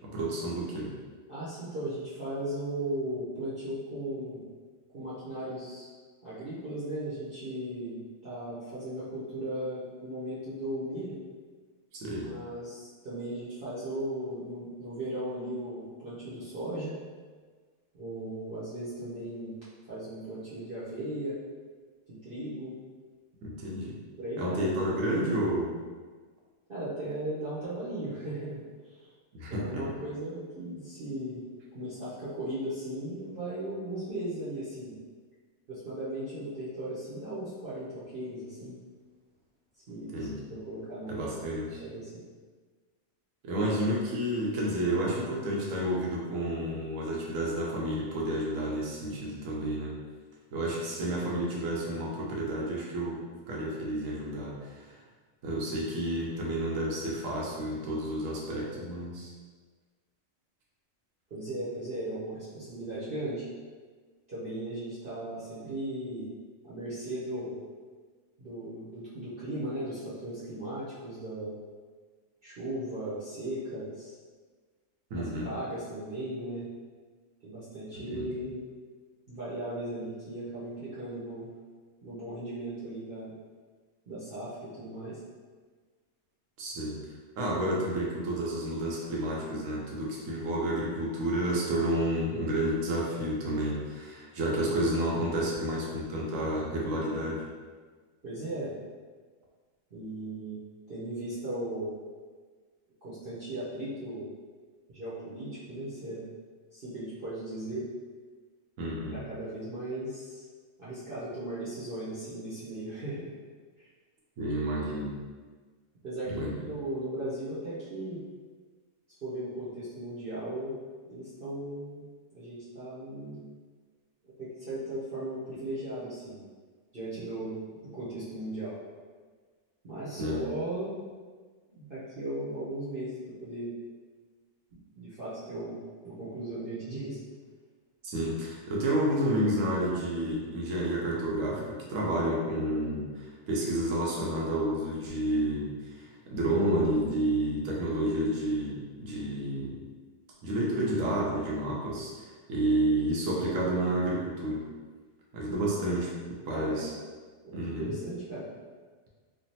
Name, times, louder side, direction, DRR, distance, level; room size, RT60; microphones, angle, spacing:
voice 1, 0.0-0.9 11.9-12.3 23.4-24.0 24.4-25.8 29.3-29.8 40.1-40.4 41.1-41.8 43.4-49.9 50.5-53.2 53.5-54.9 55.4-59.3 75.1-75.5 78.1-78.2 86.6-87.0 87.4-97.4 108.8-109.2 114.4-115.2 116.3-116.5 130.2-130.4 138.0-149.8 150.4-152.1 152.5-154.7 155.3-156.9 157.5-157.9, right 1 dB, 80° right, -4 dB, 1.1 m, -30 dB
voice 2, 1.3-4.5 4.9-5.9 6.2-11.2 12.2-17.0 17.9-19.5 19.9-21.4 22.1-22.7 24.2-25.4 26.7-29.0 29.5-31.4 31.7-35.0 35.7-38.8 39.9-41.2 41.8-42.2 61.3-63.5 64.3-66.3 66.6-67.6 68.4-71.6 72.4-74.1 75.1-76.7 77.4-78.6 79.3-81.5 82.0-83.4 84.1-85.2 98.2-98.7 99.9-100.6 100.9-101.9 103.0-104.3 104.9-106.2 106.7-107.9 109.1-110.4 110.8-113.3 113.8-113.9 116.0-118.2 119.2-120.7 121.1-122.1 122.3-123.4 124.4-126.5 126.9-128.7 129.8-131.0 131.7-133.7 134.9-135.8 136.0-137.2 156.5-156.9 157.8-158.5, right 1 dB, 50° right, -11 dB, 0.9 m, -37 dB
3.3 x 2.3 x 2.7 m, 1.5 s
omnidirectional pair, 1.4 m